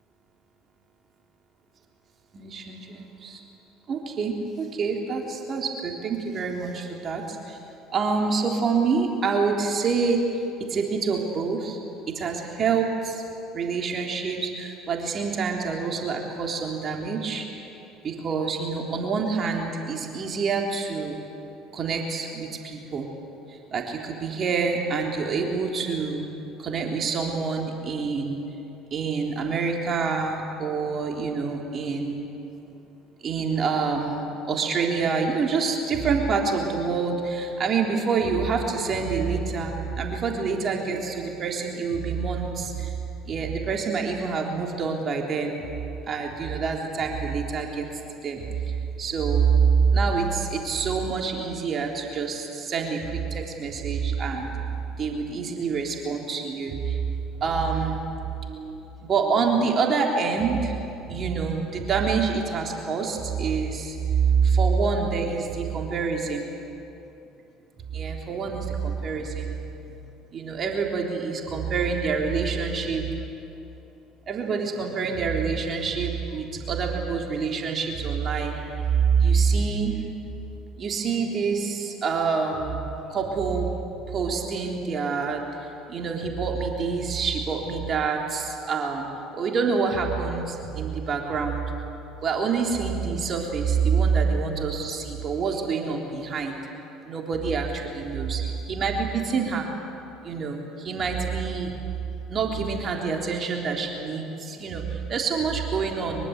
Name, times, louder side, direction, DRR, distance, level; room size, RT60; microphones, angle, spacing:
voice 1, 2.3-3.4 3.9-7.6 7.9-11.8 12.1-13.2 13.5-17.5 18.0-21.2 21.7-23.1 23.5-26.3 26.6-28.4 28.9-32.3 33.2-43.0 43.3-45.6 46.0-49.6 49.9-57.1 57.4-58.0 58.5-60.8 61.1-66.5 67.9-69.6 69.9-70.0 70.3-73.1 74.3-80.1 80.8-83.7 84.0-85.4 85.9-91.6 92.2-96.6 97.0-99.7 100.2-101.8 102.3-106.2, right 5 dB, 45° right, 1 dB, 3.5 m, -26 dB
24.0 x 23.5 x 8.1 m, 2.9 s
hypercardioid pair, 70°, 0 cm